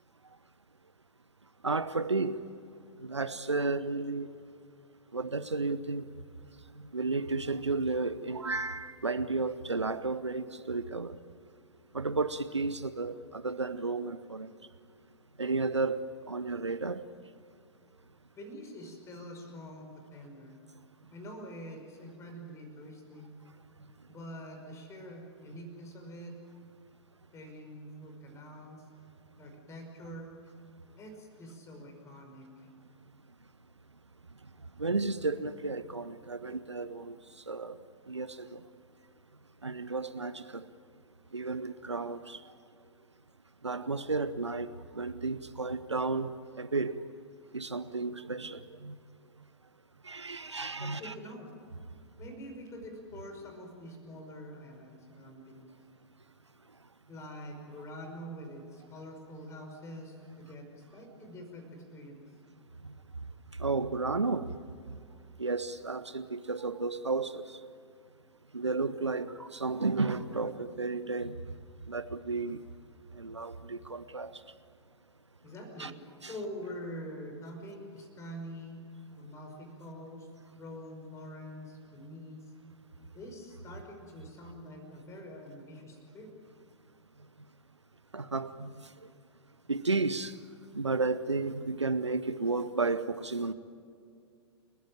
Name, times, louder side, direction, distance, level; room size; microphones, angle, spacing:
voice 1, 1.6-2.4 3.0-4.3 5.1-6.0 6.9-11.2 11.9-14.5 15.4-17.0 34.8-37.2 37.5-37.8 38.1-38.6 39.6-40.7 41.3-42.4 43.6-46.3 46.6-47.0 47.5-49.0 50.0-51.1 63.6-64.5 65.4-67.4 68.5-71.6 71.9-72.6 73.1-74.4 75.8-75.9 76.2-76.3 88.1-88.9 89.7-90.3 90.7-93.5, right 3 dB, 80° right, 0.8 m, -32 dB
voice 2, 18.4-20.6 21.1-23.3 24.1-26.3 27.3-28.8 29.4-30.3 31.0-32.7 50.8-51.5 52.2-55.8 57.1-62.3 75.4-75.9 76.3-78.8 79.2-80.3 80.6-82.5 83.1-86.3, equal, 20° left, 5.4 m, -45 dB
30.0 x 15.5 x 8.8 m
figure-of-eight pair, 105°, 14 cm